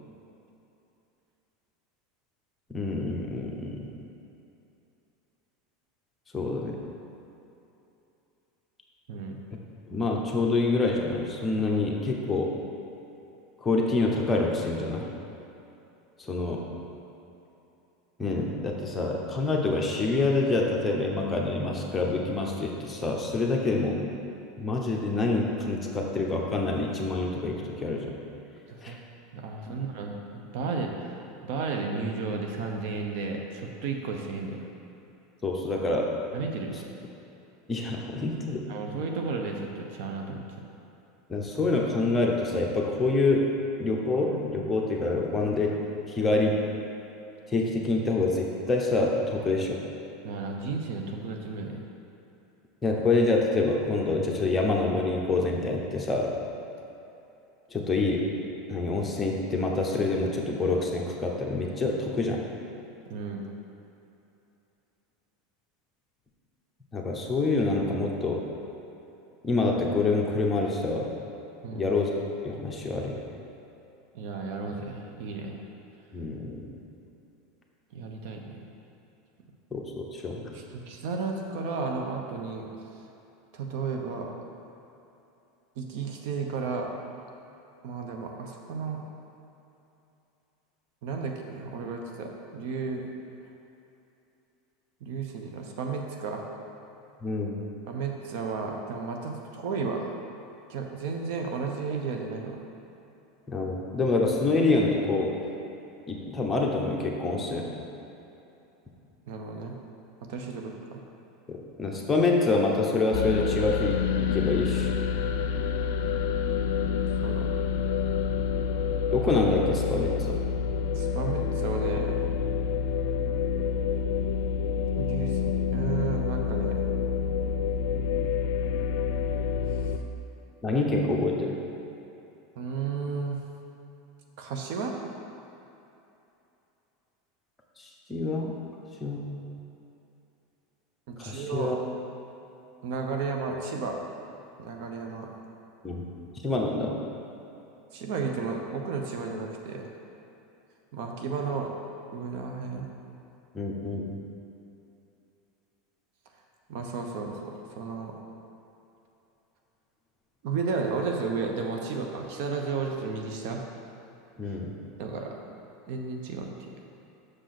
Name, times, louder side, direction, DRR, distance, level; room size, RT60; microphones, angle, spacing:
voice 1, 2.7-3.9 6.3-6.8 9.9-12.5 13.6-15.1 16.2-16.7 18.2-24.0 24.6-28.1 28.8-29.0 29.7-29.8 35.4-36.1 37.7-38.7 41.3-45.8 46.1-46.6 47.5-49.8 52.8-56.3 57.7-58.3 58.7-62.4 66.9-68.5 69.4-71.1 71.7-72.1 72.4-73.2 76.1-76.7 79.7-80.5 97.2-97.6 103.5-105.3 106.1-107.7 111.5-114.9 119.1-120.4 130.6-131.6 137.8-138.6 139.0-139.3 141.2-141.8 145.8-146.1 146.4-147.0 153.5-154.1 164.4-164.7, left 3 dB, 15° left, -1 dB, 0.9 m, -27 dB
voice 2, 9.1-9.4 28.9-29.0 29.3-34.7 36.3-36.9 38.7-40.4 50.2-51.8 63.1-63.5 71.6-71.9 74.1-75.6 77.9-78.7 80.5-82.7 83.5-84.3 85.8-86.9 87.8-89.0 91.0-93.1 95.0-96.4 97.9-100.1 100.7-102.6 109.3-109.7 110.3-111.0 117.2-117.7 120.9-122.2 125.0-126.8 129.7-129.9 132.6-133.4 134.4-135.0 141.1-141.7 142.8-144.0 144.6-145.3 147.9-149.9 150.9-151.7 152.1-152.9 156.7-158.1 160.4-163.7 165.0-165.4 165.9-166.5, right 4 dB, 65° right, 2 dB, 0.9 m, -33 dB
sound 1, 113.1-130.0, left 7 dB, 70° left, 0.4 m, -28 dB
6.3 x 5.2 x 5.9 m, 2.9 s
supercardioid pair, 135°, 0 cm